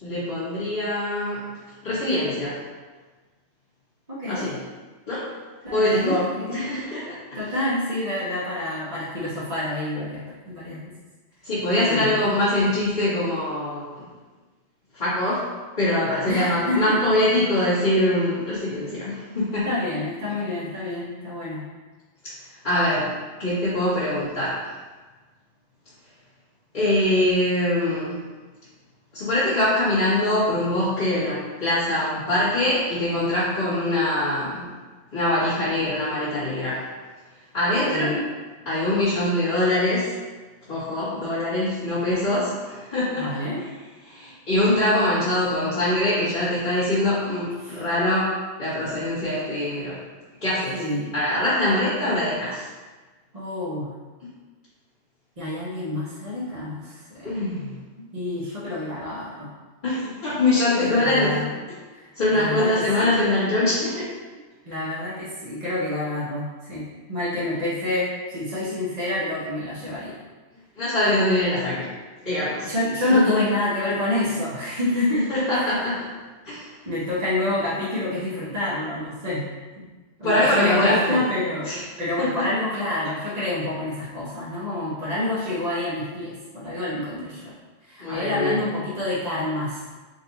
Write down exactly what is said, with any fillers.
Le pondría resiliencia. Ok. Así, ¿no? Poético. Total, sí, da, da para, para filosofar ahí varias, varias veces. Sí, podría ser algo más en chiste como fuck off, pero me parece más, más poético decir resiliencia. Está bien, está muy bien, está bien, está bueno. A ver, ¿qué te puedo preguntar? Eh, suponete que vas caminando por un bosque, una plaza, un parque y te encontrás con una, una valija negra, una maleta negra. Adentro hay un millón de dólares, ojo, dólares, no pesos, vale. Y un trapo manchado con sangre que ya te está diciendo mmm, raro la procedencia de este dinero. ¿Qué haces? Sí. ¿Agarrás la maleta o la dejas? Oh. ¿Y hay alguien más cerca? No sé. Y yo creo que la agarro. Un millón de dólares. Son unas cuantas semanas en la noche. La verdad que sí, creo que la agarro, sí. Mal que me pese, si soy sincera, creo que me la llevaría. No sabes de dónde viene la sangre, digamos. Yo, yo no tuve nada que ver con eso. Me toca el nuevo capítulo que es disfrutarlo, no sé. Por algo me pero, pero por algo, claro, yo creo un poco en esas cosas, ¿no? Como por algo llegó ahí a mis pies, por algo lo encontré yo. A ver, hablando un poquito de karmas.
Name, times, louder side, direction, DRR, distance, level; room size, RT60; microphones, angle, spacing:
voice 1, 0.0-1.4 1.8-2.6 4.3-4.5 5.1-5.2 5.7-7.2 11.4-14.0 14.9-15.5 15.8-19.7 22.2-22.3 22.6-24.6 26.7-28.2 29.1-34.7 35.1-36.8 37.5-38.1 38.6-40.1 40.7-43.3 44.1-48.3 48.6-50.0 50.4-50.8 51.1-52.6 57.2-57.8 59.8-61.3 62.2-64.1 70.8-71.9 72.2-72.7 73.1-73.4 74.9-76.1 76.4-76.7 80.2-81.2 81.6-81.8 82.2-82.4 88.0-88.6, left 1 dB, 35° left, -15 dB, 1.5 m, -23 dB
voice 2, 4.1-4.5 5.6-6.6 7.3-10.9 11.7-12.2 16.3-17.0 19.6-21.6 37.8-38.2 43.2-43.6 47.6-47.8 50.7-51.2 53.3-53.9 55.4-57.4 58.0-59.5 60.8-61.6 61.9-63.1 64.6-70.1 72.7-75.2 75.5-75.7 76.9-79.5 79.8-79.9 80.2-87.5 87.8-89.8, left 1 dB, 35° right, -9 dB, 0.9 m, -28 dB
4.1 x 2.6 x 4.0 m, 1.3 s
omnidirectional pair, 1.3 m